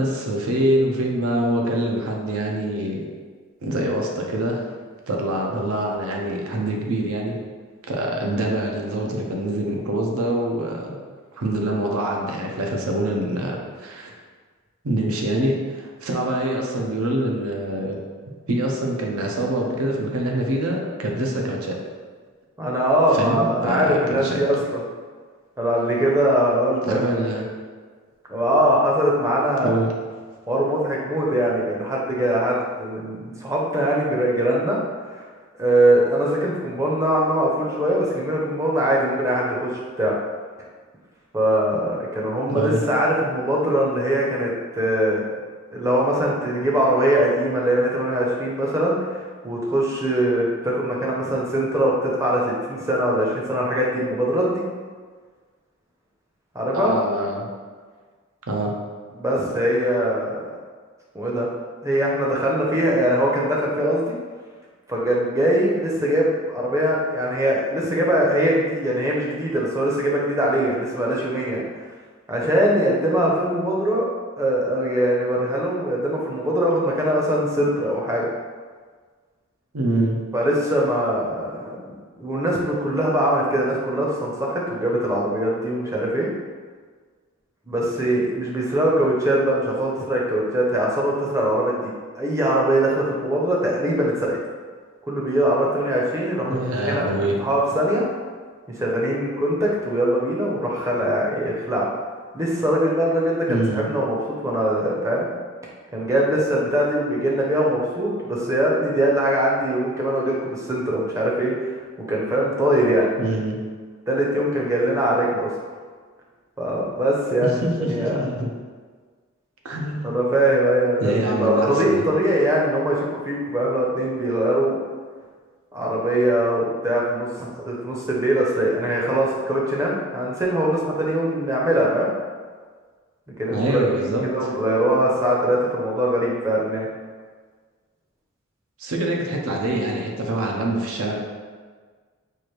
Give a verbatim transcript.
بس فين وفين بقى هو كلم حد يعني زي واسطة كده، طلع طلع يعني حد كبير يعني، فادانا الظابط اللي كان نزل الميكروباص ده، والحمد لله الموضوع عدى يعني. في الآخر سابونا ن- نمشي يعني. بصراحة بقى إيه أصلا بيقولوا لنا إن في أصلا كان عصابة قبل كده في المكان اللي إحنا فيه ده، كانت لسه كانت انا اه فاهم، ما عارف فكان الناس دي شك. اصلا. انا قبل كده قلت تعرف ان ال- اه حصلت معانا قول. حوار مضحك موت يعني. كان حد جاي، حد من صحابنا يعني جيرا- جيراننا. آه، انا ساكن في كومباوند نوعا ما مقفول شويه، بس جنبنا كومباوند عادي ممكن اي حد يخش بتاع. فكانوا هم اه لسه عارف المبادره اللي هي كانت آه، اللي هو مثلا تجيب عربيه قديمه اللي هي مية وتمانية وعشرين مثلا، وتخش آه، تاخد مكانها مثلا سنترا، وبتدفع على ستين سنه ولا عشرين سنه، الحاجات دي المبادرات دي عارفها. اه اه بس هي اسمه ايه ده، هي احنا دخلنا فيها يعني، هو كان دخل فيها قصدي. فكان جايب لسه جايب عربية يعني، هي لسه جايبها هي جديد يعني، هي مش جديدة بس هو لسه جايبها جديد عليه يعني، لسه بقالهاش يومين يعني، عشان يقدمها في المبادرة. آه، أو يعني يوريها لهم ويقدمها في المبادرة، ياخد مكانها مثلا سنتر أو حاجة. امم فلسه ما، والناس ب- كلها بقى عملت كده، الناس كلها استنصحت وجابت العربيات دي ومش عارف ايه. بس مش بيسرقوا الكاوتشات بقى، مش عصابة بتسرق الكاوتشات، هي عصابة بتسرق العربيات دي. أي عربية داخلة في المبادرة تقريبا اتسرقت. كله بيجيب عربية تمانية وعشرين يروحوا يا فاتحينها، لهوي. يفتحوها في ثانية، مشغلين كونتاكت ويلا بينا، ونروح خلع يخلعوا. لسه راجل بقى، الراجل ده كان امم صاحبنا ومبسوط، وانا فاهم كان جايب لسه البتاع دي وبيجي لنا بيها ومبسوط. بس يا ابني دي اقل حاجه عندي، يومين كمان واجي لكم السنتر ومش عارف ايه. وكان فاهم طاير يعني. امم تالت يوم كان جاي لنا على رجله اصلا. فبس يعني الدنيا، انا فاهم ايوه ايه الناس يا دي عم ما الوحش طبيعي ده؟ طبيعي يعني ان هم يشكوا فيكوا، فاهم لو اتنين بيغيروا عربية وبتاع في نص في نص الليل، اصل يعني هي خلاص الكاوتش نام هنسيبها ونصحى تاني يوم نعملها، فاهم. لكن انتوا ايوه رايقين كده بالظبط. وبتغيروها الساعة تلاتة، في الموضوع غريب فعلا يعني. بس الفكرة دي كانت حتة عادية يعني، حتة فاهم على جنب في الشارع.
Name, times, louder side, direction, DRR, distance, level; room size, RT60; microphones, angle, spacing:
voice 1, 0.0-3.1 3.6-4.7 5.1-7.3 7.9-10.9 11.3-14.1 14.8-18.0 18.5-21.8 23.1-24.4 26.8-27.4 29.6-29.9 42.5-42.8 56.7-57.4 58.5-58.8 79.7-80.2 96.5-97.3 103.5-103.9 113.2-113.6 117.6-118.5 119.6-120.0 121.0-122.0 133.5-134.2 138.8-141.1, right 1 dB, 80° right, 0 dB, 0.7 m, -25 dB
voice 2, 22.6-24.8 25.6-27.0 27.3-27.4 28.3-29.8 30.5-34.8 35.1-35.2 35.6-40.1 41.3-45.2 45.7-54.6 56.5-56.9 59.1-60.5 61.1-61.5 61.8-64.1 64.9-71.9 72.3-74.1 74.4-78.3 80.3-86.3 87.7-91.9 92.2-94.4 95.0-98.0 98.8-101.9 102.3-104.2 104.4-105.3 105.9-111.8 112.1-113.1 114.1-115.5 116.6-118.2 120.0-124.8 125.7-132.1 133.4-136.9, right 1 dB, 15° right, -3 dB, 0.6 m, -22 dB
4.6 x 2.5 x 3.1 m, 1.5 s
head